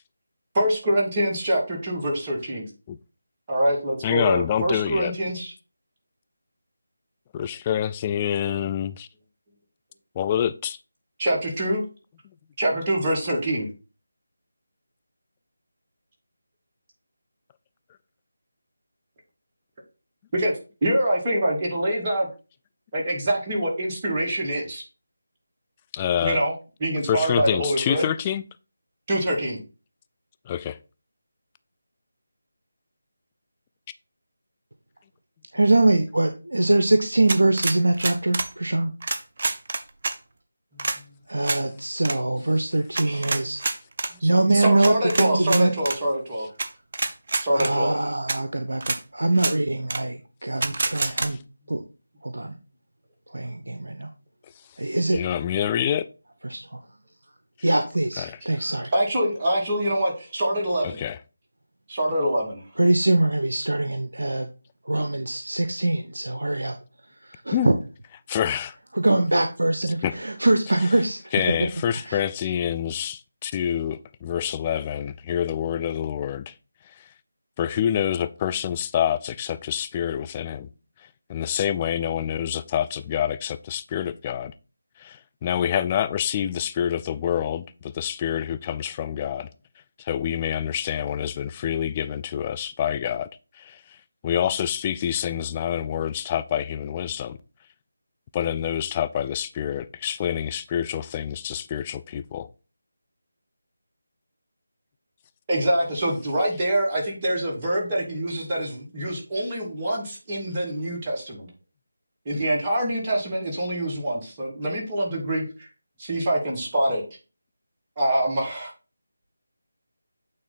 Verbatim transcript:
First Corinthians chapter two, verse thirteen. All right, let's Hang go. on, don't First do it Corinthians, yet. First Corinthians, what was it? Chapter two, chapter two, verse thirteen. Because here, I think like it lays out like exactly what inspiration is. Uh, you know, being First Corinthians two thirteen. Two thirteen. Okay. There's only what is there sixteen verses in that chapter, Prashant? Uh, so verse thirteen is no man. Start, start at twelve. Start at twelve. Start at twelve. Start at twelve. Uh, I'll go back up. I'm not reading. I got. I'm, oh, hold on. I'm playing a game right now. Is it? You want me to read it? First of all. Yeah, please. Right. Thanks. Sorry. Actually, actually, you know what? Start at eleven. Okay. Start at eleven. Pretty soon we're gonna be starting in uh, Romans sixteen. So hurry up. For. We're going back first. First verse. Okay, First Corinthians two, verse eleven. Hear the word of the Lord. For who knows a person's thoughts except his spirit within him? In the same way, no one knows the thoughts of God except the Spirit of God. Now we have not received the spirit of the world, but the Spirit who comes from God, so that we may understand what has been freely given to us by God. We also speak these things not in words taught by human wisdom, but in those taught by the Spirit, explaining spiritual things to spiritual people. Exactly. So right there, I think there's a verb that he uses that is used only once in the New Testament. In the entire New Testament, it's only used once. So let me pull up the Greek, see if I can spot it. Um,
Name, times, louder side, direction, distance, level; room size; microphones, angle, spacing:
voice 1, 0.5-2.6 3.5-5.5 11.2-11.8 12.6-13.7 20.3-20.5 20.8-22.3 22.9-24.8 26.2-26.5 26.8-28.1 29.1-29.6 43.0-43.3 44.2-46.5 47.4-47.9 58.9-61.0 61.9-62.6 105.5-111.5 112.3-115.7 116.0-117.0 118.0-118.7, right 1 dB, 25° right, 2.4 m, -25 dB
voice 2, 4.0-5.1 7.3-9.1 10.2-10.8 25.9-26.4 27.1-28.4 30.5-30.8 51.0-51.1 55.1-56.1 58.2-58.4 60.8-61.2 67.5-67.7 68.3-68.7 70.0-70.2 71.3-76.5 77.6-80.7 81.3-84.5 85.0-89.5 90.0-93.3 93.6-93.8 94.2-97.4 98.3-102.5, left 9 dB, 20° left, 0.4 m, -27 dB
voice 3, 35.5-38.9 41.3-43.6 44.2-45.7 47.5-51.4 51.7-51.8 52.2-52.5 53.3-54.1 54.8-55.2 56.4-56.8 57.6-58.9 62.8-64.5 64.9-66.7 67.2-67.7 68.9-71.3 72.1-72.2, right 2 dB, 75° right, 0.7 m, -23 dB
sound 1, 37.3-38.5 39.0-40.2 40.8-41.0 41.4-41.6 42.0-42.2 43.0-44.1 44.8-46.0 46.6-46.7 46.9-47.7 48.3-48.4 48.8-49.0 49.4-49.6 49.9-50.0 50.6-51.3, right 3 dB, 50° right, 0.7 m, -27 dB
8.8 x 3.6 x 4.2 m
figure-of-eight pair, 160°, 0 cm